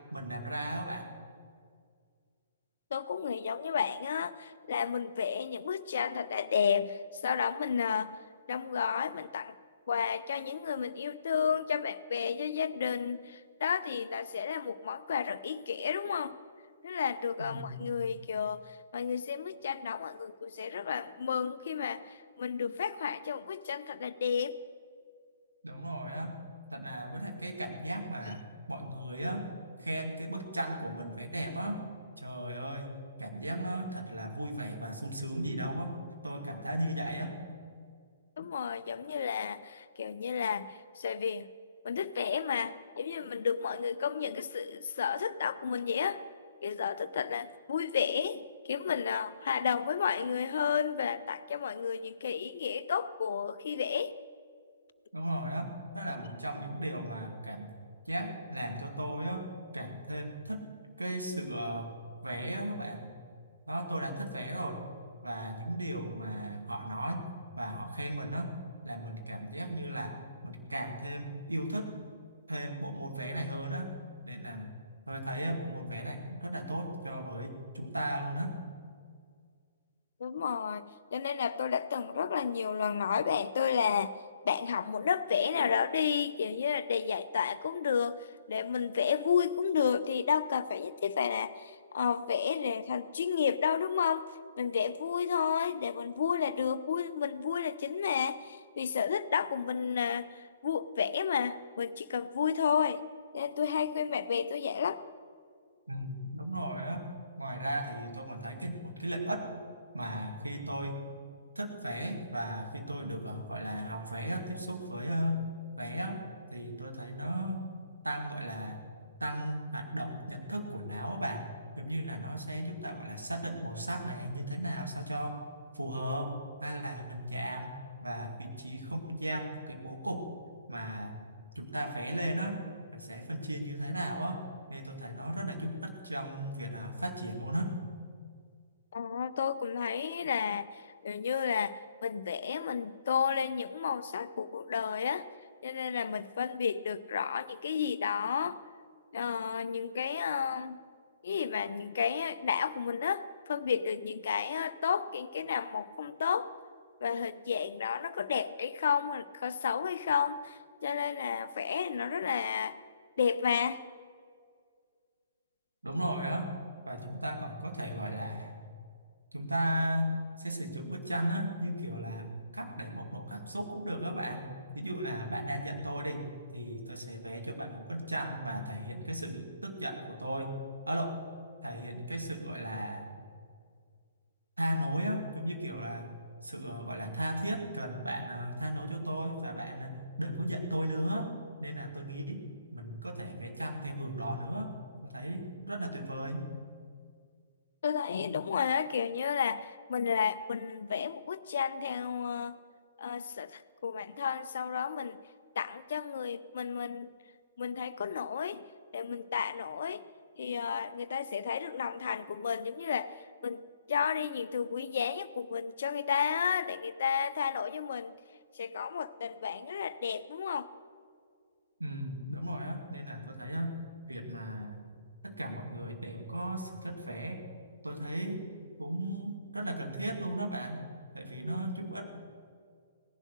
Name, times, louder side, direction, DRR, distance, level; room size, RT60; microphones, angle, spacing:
voice 1, 0.1-1.1 17.4-17.9 25.6-26.3 26.7-29.5 29.8-31.8 32.2-35.9 36.2-37.4 55.1-57.7 58.1-59.5 59.7-60.6 61.0-61.9 62.2-63.1 63.7-64.8 65.2-67.3 67.6-68.5 68.8-71.9 72.5-73.9 74.2-74.7 75.1-78.6 105.9-107.1 107.4-109.5 109.9-111.0 111.6-115.4 115.8-116.2 116.5-117.7 118.0-118.8 119.2-121.5 121.8-125.4 125.7-126.3 126.6-127.7 128.0-130.3 130.7-131.2 131.6-132.6 132.9-134.4 134.7-137.7 165.8-166.5 166.9-168.5 169.3-174.5 174.7-176.3 176.5-180.6 180.9-181.2 181.6-183.1 184.6-186.1 186.4-191.3 191.6-192.4 192.7-194.7 195.0-196.5 221.8-223.8 224.1-224.8 225.2-227.4 227.8-228.4 228.8-230.9 231.1-232.1, right 1 dB, 80° right, 4 dB, 2.4 m, -36 dB
voice 2, 2.9-8.1 8.5-9.6 9.9-16.4 16.8-24.6 38.4-41.5 41.8-46.2 46.6-54.1 80.2-84.2 84.4-94.3 94.6-103.0 103.3-105.0 138.9-145.3 145.6-148.6 149.1-150.8 151.2-156.5 157.0-162.8 163.2-163.8 197.8-202.6 203.0-205.2 205.6-207.1 207.6-208.6 208.9-210.0 210.4-213.2 213.4-213.6 213.9-218.1 218.5-220.7, left 7 dB, 55° left, 15 dB, 0.6 m, -32 dB
18.0 x 11.0 x 6.6 m, 2.1 s
figure-of-eight pair, 120°, 0 cm